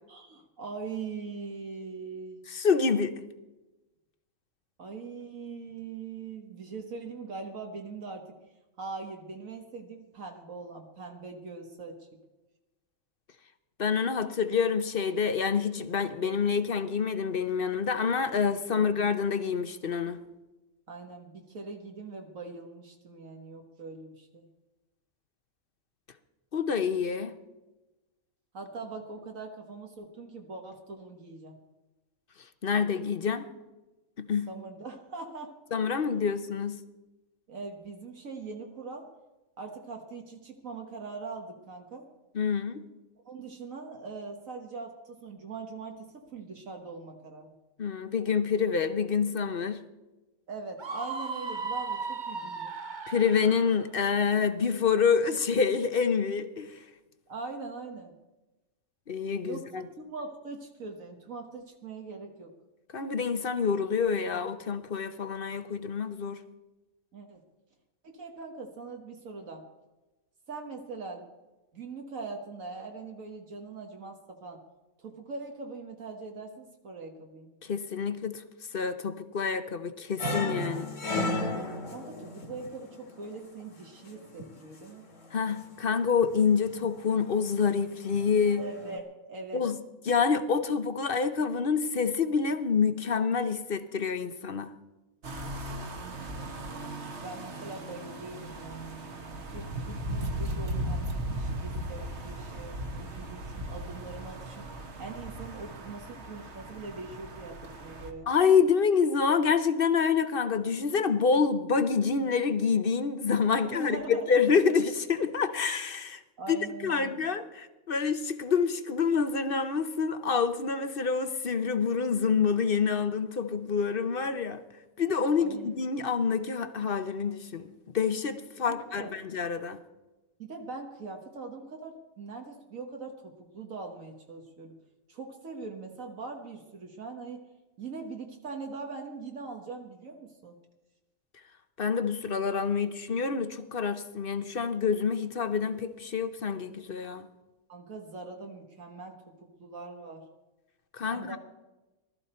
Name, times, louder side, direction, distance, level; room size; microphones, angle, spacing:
voice 1, 0.1-2.4 4.8-8.4 8.8-12.1 18.8-18.9 20.9-24.5 28.5-31.6 34.5-35.5 37.5-39.1 39.6-42.1 43.3-47.6 50.5-52.7 57.3-58.1 59.4-62.5 67.1-67.4 68.0-69.6 70.5-71.3 71.7-74.6 75.0-77.6 81.9-85.1 88.6-89.0 89.3-89.7 95.8-96.6 97.2-99.0 99.5-108.3 113.6-114.3 116.4-117.3 125.4-125.7 128.6-129.1 130.4-134.8 135.1-137.5 137.8-140.5 147.7-150.2 151.1-151.4, right 4 dB, 75° right, 1.8 m, -42 dB
voice 2, 2.5-3.1 13.8-20.2 26.5-27.3 32.6-33.5 34.2-34.5 35.7-36.8 42.3-42.8 47.8-49.8 53.1-56.8 59.1-59.8 62.9-66.4 77.6-78.4 78.7-80.9 85.3-88.6 89.5-89.8 90.1-94.7 108.3-116.2 116.5-116.6 116.8-124.6 125.0-129.8 141.8-147.3 150.9-151.4, left 6 dB, 45° left, 1.0 m, -27 dB
Screaming, 50.8-53.7, right 4 dB, 40° right, 1.0 m, -36 dB
sound 1, 80.2-83.6 83.9-84.5 85.2-85.6 86.2-86.8 87.2-87.5 87.9-89.0, left 2 dB, 65° left, 2.3 m, -34 dB
sound 2, 95.2-108.1, right 1 dB, 55° right, 1.7 m, -37 dB
19.5 x 13.0 x 4.4 m
omnidirectional pair, 1.4 m